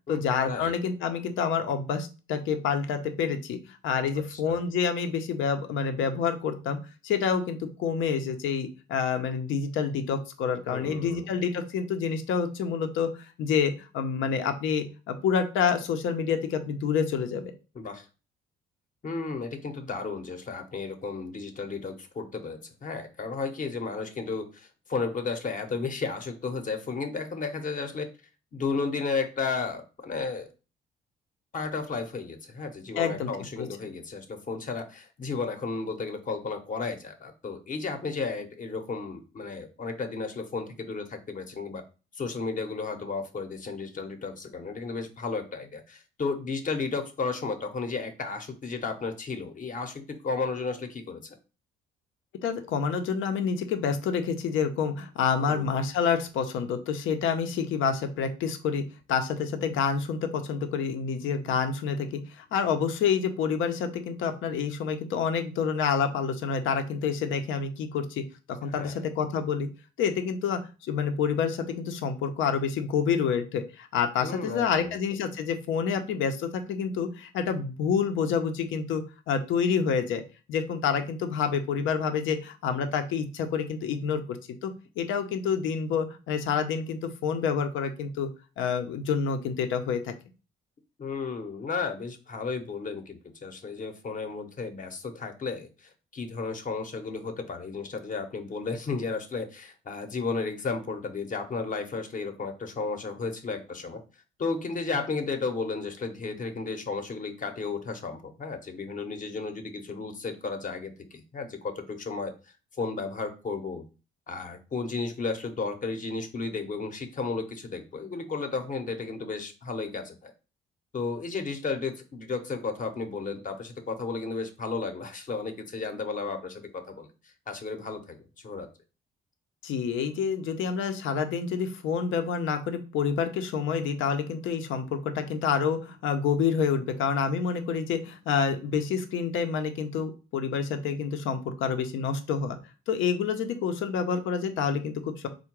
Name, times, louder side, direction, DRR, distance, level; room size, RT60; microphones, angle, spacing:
voice 1, 0.1-6.8 7.0-17.5 33.0-33.3 33.6-33.7 52.4-68.2 68.5-69.7 70.0-80.2 80.5-84.4 84.6-88.3 88.6-90.1 129.6-142.6 142.9-145.3, left 6 dB, 75° left, 7 dB, 0.7 m, -28 dB
voice 2, 4.3-4.6 10.7-11.3 17.7-18.1 19.0-28.1 28.5-30.5 31.5-41.8 42.1-51.4 55.5-55.7 68.6-69.1 74.2-75.0 91.0-104.0 104.4-112.3 112.8-113.8 114.3-120.3 120.9-127.1 127.5-128.2 128.4-128.7, left 4 dB, 40° left, 6 dB, 0.8 m, -33 dB
3.7 x 2.2 x 4.5 m, 0.32 s
cardioid pair, 90°, 20 cm